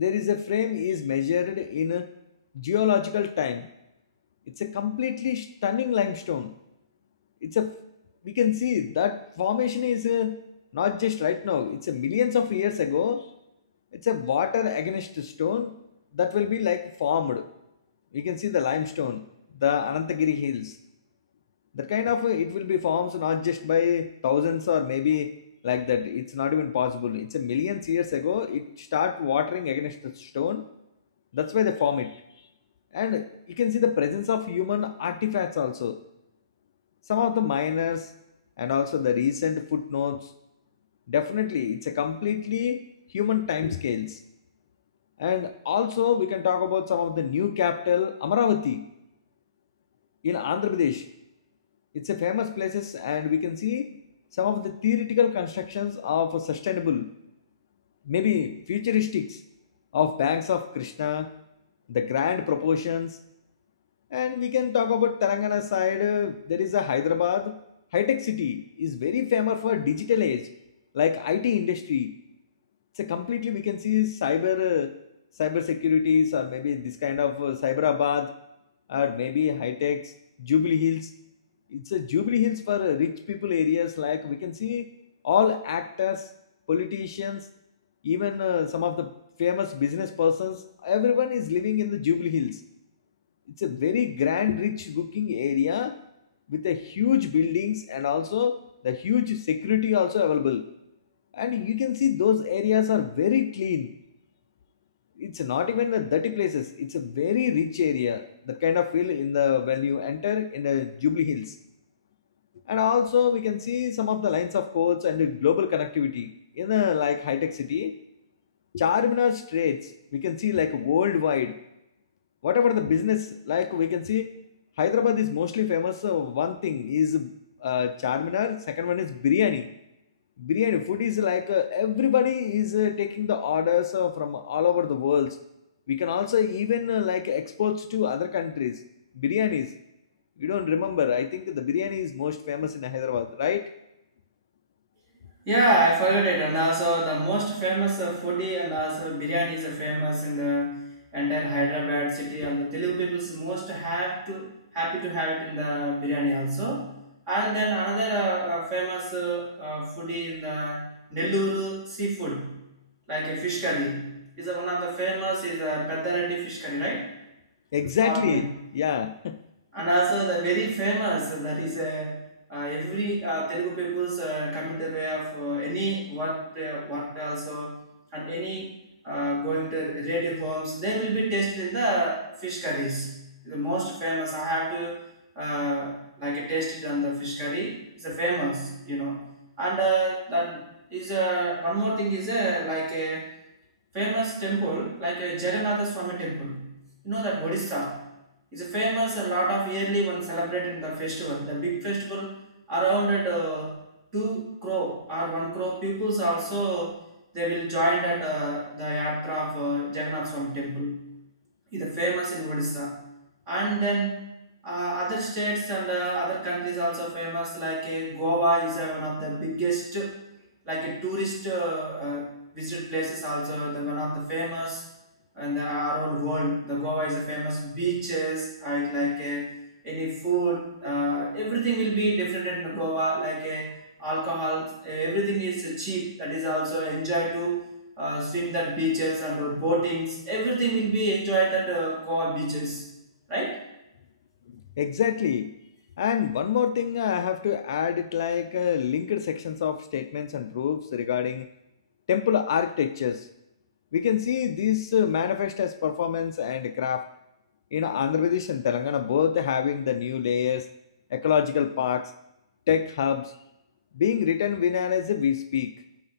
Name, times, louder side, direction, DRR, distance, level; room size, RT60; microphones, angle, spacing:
voice 1, 0.0-2.1 2.5-3.7 4.6-6.5 7.4-7.7 8.2-10.4 10.7-13.3 13.9-15.8 16.1-17.5 18.1-19.3 19.6-20.8 21.7-25.3 25.6-30.7 31.3-32.2 32.9-36.0 37.1-38.1 38.6-40.3 41.1-42.8 43.1-44.2 45.2-48.8 50.2-51.1 51.9-53.9 54.4-57.1 58.1-59.4 59.9-61.3 61.9-63.2 64.1-67.6 67.9-70.5 70.9-72.1 73.0-74.9 75.4-78.3 78.9-80.1 80.4-81.1 81.7-84.9 85.2-86.3 86.7-87.4 88.0-89.1 89.4-92.6 93.6-95.9 96.5-98.6 98.8-100.6 101.3-103.9 105.2-111.6 112.7-116.3 116.6-118.0 118.7-121.6 122.4-124.3 124.8-127.3 127.6-129.7 130.4-135.4 135.9-138.8 139.2-139.7 140.4-143.7 152.4-152.5 167.7-168.5 168.7-169.4 244.8-245.5 246.0-251.5 252.1-253.3 253.9-257.1 257.7-260.7 261.1-262.1 262.7-263.3 263.9-265.7, left 8 dB, 50° left, 9 dB, 0.4 m, -25 dB
voice 2, 145.5-150.8 151.1-156.9 157.3-162.5 163.1-167.1 168.0-168.4 169.7-172.2 172.5-177.7 178.1-178.7 179.0-183.2 183.4-185.0 185.4-189.2 189.6-190.6 190.9-193.3 193.9-196.8 197.0-198.0 198.5-202.3 202.7-203.7 204.1-206.9 207.3-210.9 211.7-213.0 213.5-214.2 214.6-220.1 220.6-222.2 222.5-224.8 225.3-229.4 229.8-237.6 238.0-242.8 243.3-243.6, right 1 dB, 20° right, -5 dB, 2.9 m, -27 dB
9.6 x 4.3 x 4.0 m, 0.88 s
hypercardioid pair, 165°, 3 cm